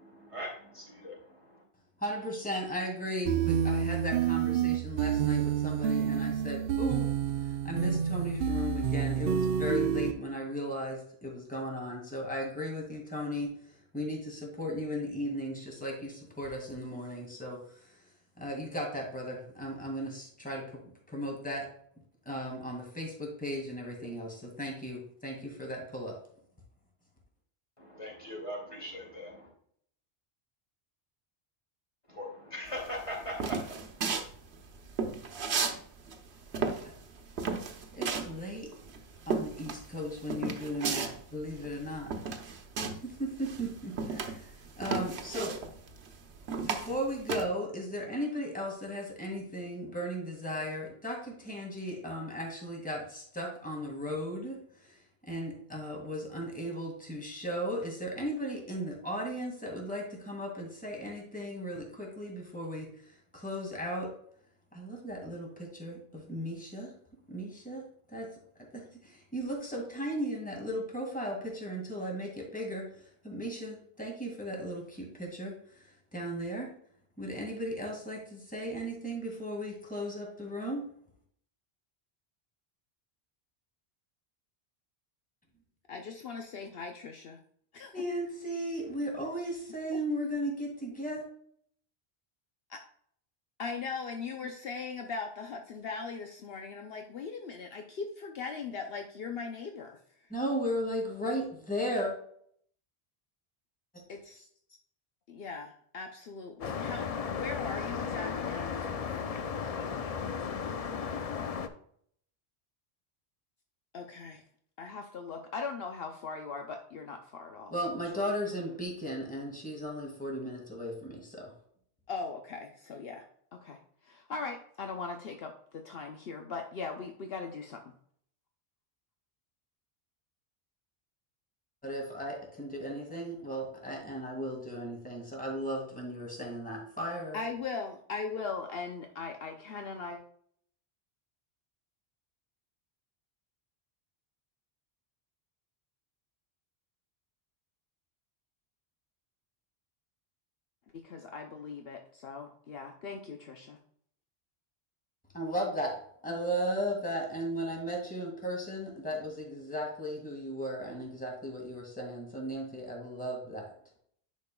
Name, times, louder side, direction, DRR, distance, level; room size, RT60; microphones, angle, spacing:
voice 1, 0.0-1.6 27.8-29.5 32.1-34.1, left 1 dB, 30° left, -1 dB, 2.4 m, -41 dB
voice 2, 2.0-7.1 7.4-13.5 13.9-17.9 18.4-20.6 21.1-21.7 22.3-26.2 36.8-36.9 37.9-38.7 39.3-42.1 43.0-44.5 44.8-45.6 46.7-64.1 64.7-66.9 67.3-67.8 68.1-68.3 68.7-76.7 77.2-80.8 87.9-91.3 100.3-102.1 117.7-121.5 131.8-137.4 155.3-155.9 156.2-163.7, equal, 10° left, 0 dB, 2.0 m, -36 dB
sound 1, 3.3-10.1, right 8 dB, 65° right, 0.7 m, -29 dB
sound 2, 32.8-35.8 36.1-43.1 43.4-47.4, right 5 dB, 85° right, 1.1 m, -34 dB
voice 3, 85.9-87.4 87.7-87.9 89.9-90.0 92.7-92.8 93.6-100.3 104.1-104.5 105.3-109.2 110.2-110.4 113.9-114.4 114.8-117.7 118.1-118.3 122.1-127.9 137.3-140.2 150.9-153.8, left 5 dB, 70° left, 4 dB, 0.9 m, -40 dB
sound 3, 106.6-111.7, left 6 dB, 45° left, 0.5 m, -35 dB
10.5 x 5.3 x 2.3 m, 0.64 s
omnidirectional pair, 1.1 m